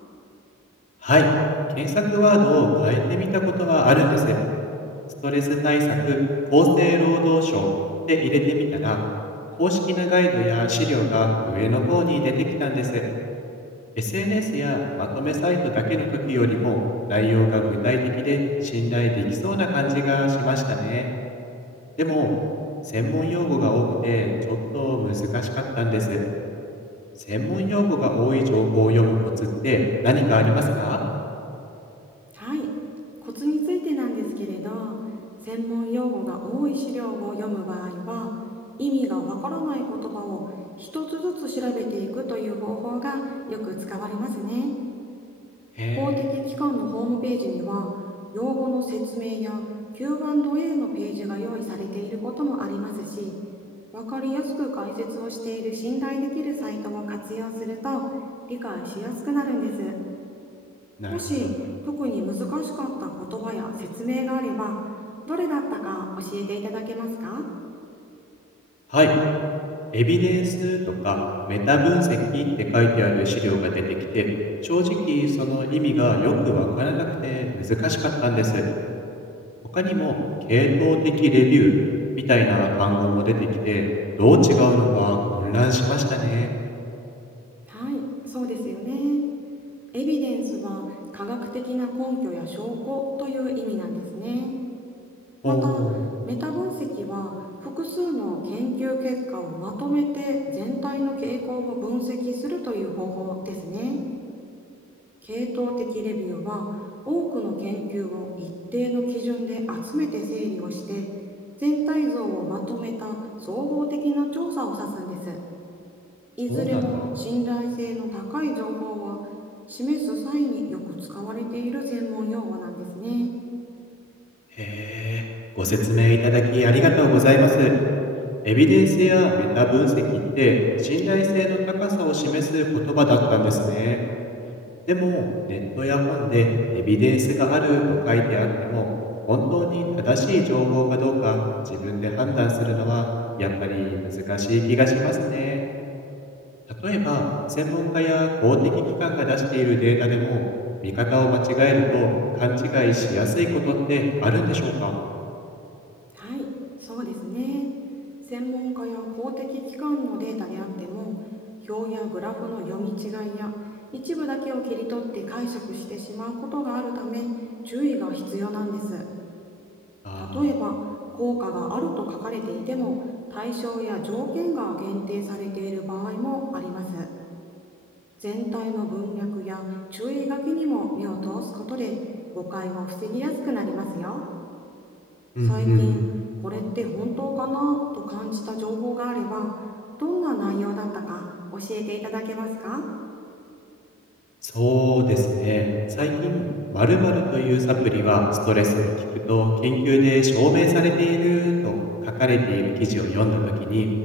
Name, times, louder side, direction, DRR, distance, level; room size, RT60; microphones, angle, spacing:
voice 1, 1.8-4.3 5.2-6.2 6.5-7.7 8.1-9.0 9.6-12.3 12.6-13.0 14.0-16.8 17.1-21.1 22.0-22.3 22.9-25.5 25.8-26.2 27.3-29.2 29.6-31.0 45.8-46.0 61.0-61.2 68.9-69.1 69.9-71.2 71.5-72.5 72.7-73.8 74.1-74.3 74.6-78.6 79.7-80.2 80.5-81.7 82.2-83.3 83.6-83.8 84.2-86.5 95.4-96.0 116.5-117.1 124.5-125.2 125.6-127.7 128.4-129.9 130.4-134.0 134.9-138.9 139.3-141.4 141.7-143.1 143.4-145.6 146.8-147.2 147.6-148.6 149.0-150.4 150.8-152.1 152.3-154.9 170.0-170.4 185.4-185.8 194.4-198.9 199.3-201.8 202.0-203.9, left 1 dB, 35° left, 0 dB, 4.2 m, -20 dB
voice 2, 32.3-32.7 33.2-35.0 35.4-38.3 38.8-40.4 40.8-44.7 45.9-47.9 48.3-49.6 49.9-53.3 53.9-58.0 58.5-59.9 61.1-61.5 61.8-64.8 65.3-67.5 87.7-89.2 89.9-90.8 91.1-94.5 95.4-95.8 96.2-97.3 97.6-104.0 105.2-106.7 107.1-111.1 111.6-115.4 116.4-119.2 119.7-123.3 156.1-156.5 156.8-157.7 158.3-161.1 161.6-163.5 163.9-167.3 167.6-169.0 170.1-170.8 171.1-173.0 173.3-177.1 178.2-179.6 179.9-182.0 182.3-184.2 185.4-186.0 186.4-189.5 190.0-191.2 191.5-192.9, equal, 10° right, 0 dB, 3.6 m, -28 dB
29.5 x 19.0 x 9.2 m, 3.0 s
head